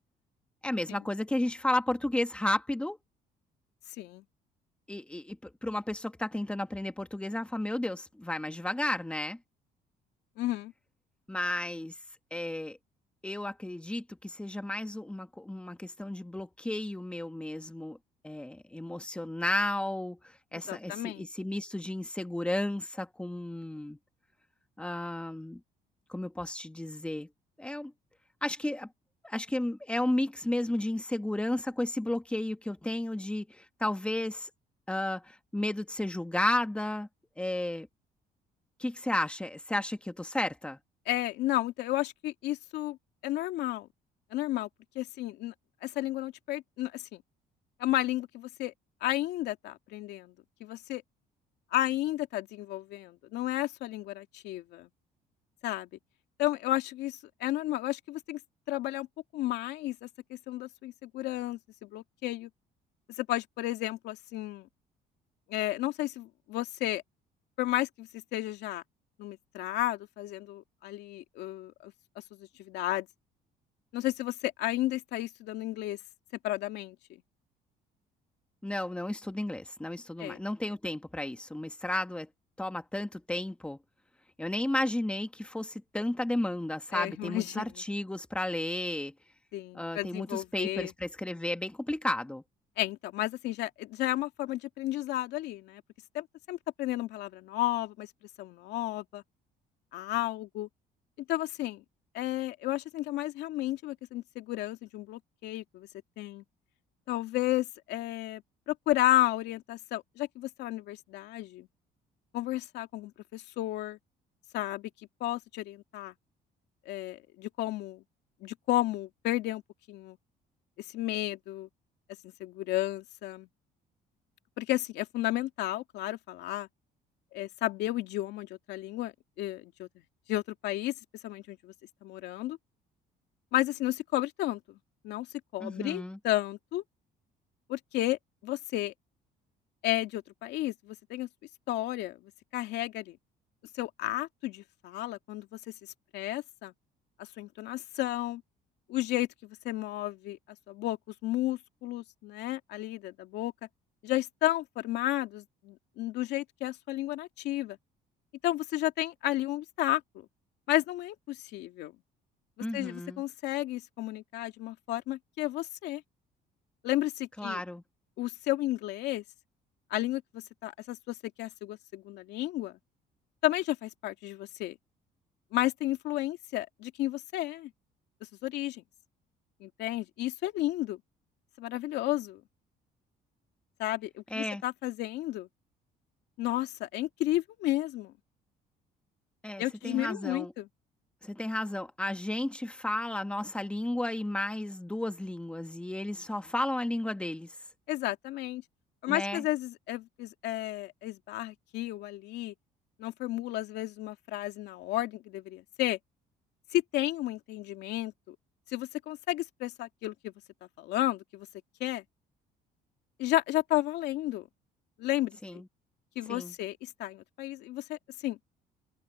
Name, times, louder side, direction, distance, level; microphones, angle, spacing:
voice 1, 0.6-3.0 4.9-9.4 11.3-11.9 12.3-12.8 13.2-18.0 18.2-24.0 24.8-25.6 26.1-27.3 27.6-27.9 28.4-28.9 29.2-34.5 34.9-37.1 37.4-37.9 38.8-40.8 78.6-82.3 82.6-83.8 84.4-89.1 89.7-92.4 135.6-136.2 162.6-163.2 167.4-167.8 184.3-184.6 189.4-190.5 191.2-197.5 199.1-199.4 215.4-215.7 216.3-216.5, left 1 dB, 5° left, 2.0 m, -33 dB
voice 2, 10.4-10.7 20.7-21.3 41.1-43.0 43.2-43.9 44.3-44.7 44.9-45.5 45.8-47.2 47.8-48.7 49.0-50.3 50.6-51.0 51.7-54.9 55.6-55.9 56.4-58.4 58.7-59.1 59.3-62.5 63.2-64.7 65.5-67.0 67.6-68.8 69.2-71.9 72.3-73.1 73.9-76.0 76.4-77.0 80.2-80.4 86.9-87.7 89.5-90.9 92.8-95.8 96.1-98.1 98.4-99.2 99.9-100.7 101.3-101.8 102.1-105.9 106.2-106.4 107.1-111.7 112.3-114.0 114.5-114.9 115.2-116.1 116.9-118.0 118.4-119.6 119.9-120.2 120.9-121.7 122.2-123.5 124.6-126.7 127.3-129.9 130.3-130.9 131.2-131.7 132.0-132.6 133.5-134.8 135.0-135.3 135.5-136.8 137.7-138.9 139.8-141.3 141.7-143.2 143.7-145.6 146.1-146.7 147.2-148.4 148.9-150.4 150.7-151.0 151.2-153.5 154.0-157.8 158.4-160.3 160.7-161.9 162.7-166.0 166.8-167.6 168.2-169.2 169.9-172.8 173.4-174.8 175.5-177.7 178.4-178.8 179.6-181.0 181.6-182.4 183.8-185.5 186.4-188.1 189.6-190.7 197.9-198.6 199.0-202.5 203.0-206.0 206.7-208.4 208.7-210.3 210.8-211.5 211.8-212.0 213.2-214.5 215.0-215.6 216.2-218.4, left 15 dB, 85° left, 2.5 m, -32 dB
cardioid pair, 110°, 17 cm